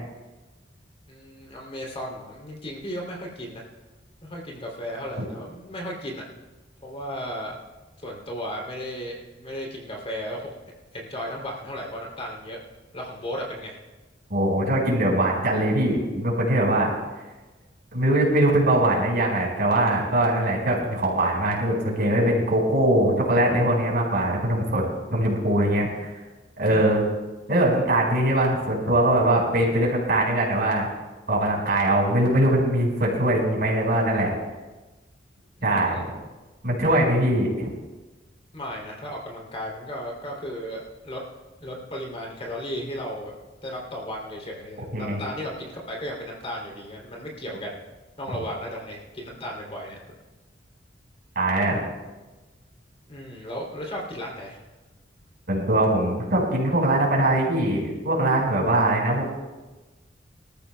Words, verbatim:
อืมอเมซอนจริงๆพี่ก็ไม่ค่อยกินนะไม่ค่อยกินกาแฟเท่าไหร่แล้วไม่ค่อยกินอ่ะเพราะว่าส่วนตัวไม่ได้ไม่ได้กินกาแฟแล้วผมเอนจอยน้ำหวานเท่าไหร่เพราะน้ำตาลเยอะแล้วของโบ๊ทอะเป็นไงโอ้ผมชอบกินแบบหวานจัดเลยพี่เป็นคนที่แบบว่าไม่รู้ไม่รู้เป็นเบาหวานอะไรยังไงแต่ว่าก็นั่นแหละก็เป็นของหวานมากคือส่วนใหญ่ก็เป็นโกโก้ช็อกโกแลตในพวกนี้มากกว่าแล้วก็นมสดนมชมพูอะไรเงี้ยเออแล้วแบบน้ำตาลนี่ใช่ป่ะส่วนตัวก็แบบว่าเป็นเป็นเรื่องน้ำตาลด้วยกันแต่ว่าออกกำลังกายเอาไม่รู้ไม่รู้มันมีส่วนช่วยมีไหมแต่ว่านั่นแหละใช่มันช่วยไหมพี่ไม่นะถ้าออกกำลังกายมันก็ก็คือลดลดปริมาณแคลอรี่ที่เราได้รับต่อวันเฉยโอเคๆน้ำตาลที่เรากินเข้าไปก็ยังเป็นน้ำตาลอยู่ดีไงมันไม่เกี่ยวกันต้องระวังนะตรงนี้กินน้ำตาลบ่อยๆเนี่ยตายอ่ะอืมแล้วแล้วชอบกินร้านไหนส่วนตัวผมชอบกินพวกร้านธรรมดาพี่พวกร้านแบบว่าอะไรนะ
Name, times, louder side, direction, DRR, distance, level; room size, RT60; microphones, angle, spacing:
voice 1, 1.1-3.6 4.2-6.2 6.8-7.6 8.0-10.5 10.9-12.6 12.9-13.8 26.7-26.9 35.6-36.0 38.5-41.2 41.6-43.3 43.6-47.7 48.2-50.0 53.1-54.6, equal, 30° left, -2 dB, 2.9 m, -35 dB
voice 2, 14.3-16.9 17.9-24.8 25.1-26.1 26.6-27.0 27.5-30.9 31.3-34.3 35.6-36.0 36.6-37.7 44.9-45.2 51.3-51.9 55.5-59.3, right 1 dB, 60° right, -2 dB, 4.7 m, -22 dB
24.5 x 14.0 x 2.3 m, 1.2 s
head